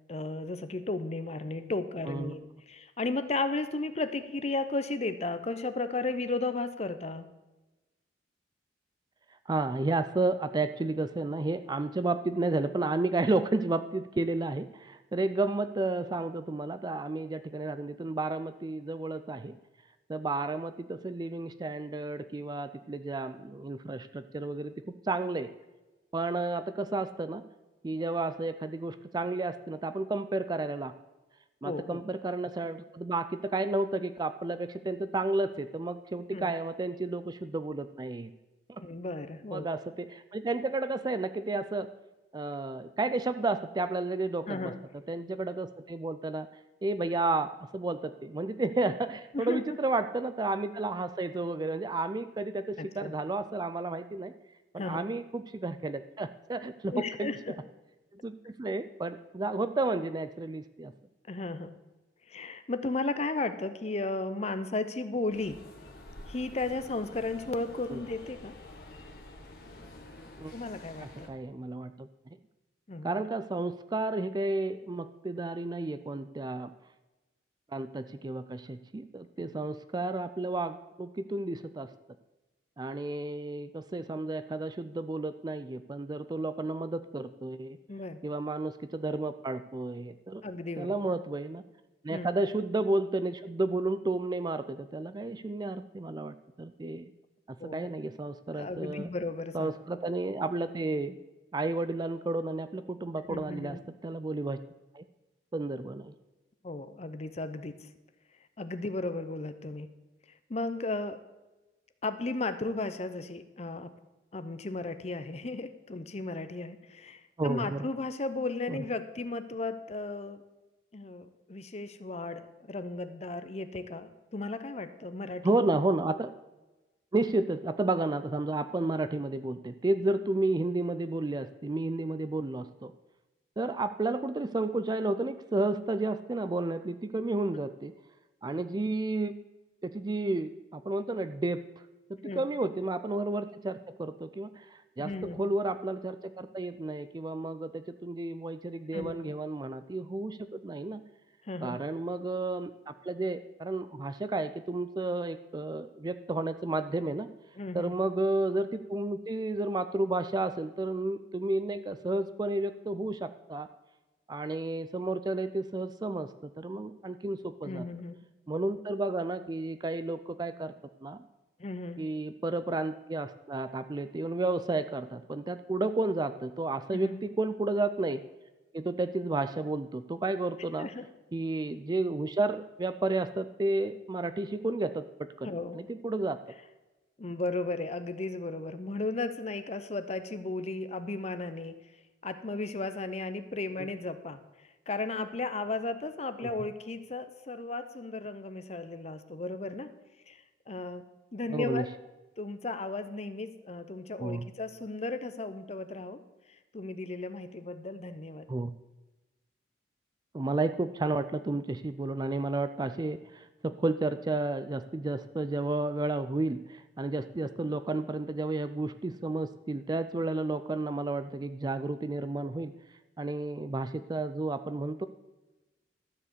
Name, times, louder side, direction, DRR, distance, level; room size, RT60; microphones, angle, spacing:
voice 1, 0.1-2.4 2.7-7.3 31.6-32.0 36.3-36.5 38.8-39.7 44.5-44.8 49.3-49.6 52.8-53.1 54.8-55.0 56.9-57.5 61.3-61.7 62.3-65.6 66.3-68.5 70.5-71.3 72.9-73.2 87.9-88.2 90.4-91.0 92.1-92.3 97.6-97.9 98.5-99.7 103.2-103.8 106.6-107.7 108.6-109.9 110.5-111.2 112.0-113.9 114.3-120.4 120.9-125.4 142.2-142.4 145.0-145.5 148.9-149.2 151.4-151.8 157.6-158.0 167.6-168.2 171.6-172.0 176.9-177.3 180.8-181.0 185.4-185.8 187.2-191.8 192.2-194.4 194.9-199.9 200.3-201.0 201.3-201.9 202.4-206.2 206.7-208.5, left 3 dB, 35° left, 11 dB, 0.6 m, -35 dB
voice 2, 9.5-19.6 20.1-24.7 25.1-25.5 26.1-27.4 27.8-30.9 31.6-38.3 38.7-38.8 39.5-41.9 42.3-44.7 45.1-46.5 46.8-54.3 54.7-57.3 58.2-60.9 67.9-68.0 70.4-70.5 71.0-72.1 73.0-76.7 77.7-81.9 82.8-87.8 88.2-90.4 90.8-91.6 92.0-97.1 97.7-99.1 99.5-101.2 101.5-103.8 104.0-104.6 104.9-105.0 105.5-106.1 117.4-117.9 118.7-118.8 125.4-126.3 127.1-132.9 133.6-137.9 138.4-139.4 139.8-141.7 142.1-151.0 151.6-157.3 157.7-163.7 164.3-167.8 168.5-170.7 171.0-171.2 172.0-178.2 178.7-180.9 181.3-185.0 185.4-186.4 196.4-196.5 201.5-201.9 204.2-204.5 208.5-208.7 210.3-222.7 223.2-225.1, right 2 dB, 20° right, 11 dB, 0.3 m, -32 dB
sound 1, 65.3-71.3, left 1 dB, 55° left, 1.6 m, -49 dB
13.0 x 4.8 x 8.0 m, 1.1 s
head